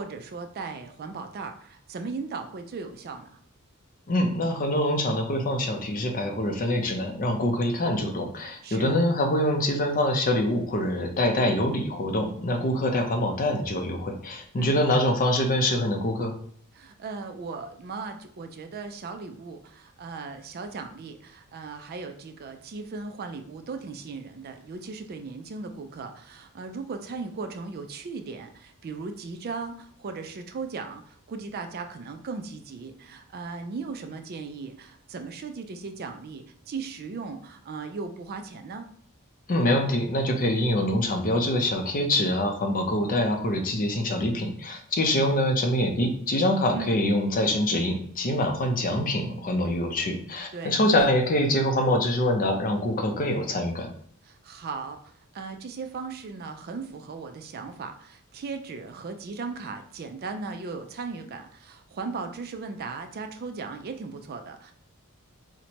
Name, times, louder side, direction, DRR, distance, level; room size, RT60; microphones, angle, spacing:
voice 1, 0.0-3.4 8.6-9.0 14.6-14.8 16.7-38.9 46.7-47.0 50.5-50.8 54.2-64.7, right 4 dB, 45° right, 6 dB, 0.3 m, -37 dB
voice 2, 4.1-16.3 39.5-53.9, left 1 dB, 40° left, 4 dB, 0.5 m, -25 dB
4.2 x 2.1 x 2.9 m, 0.62 s
head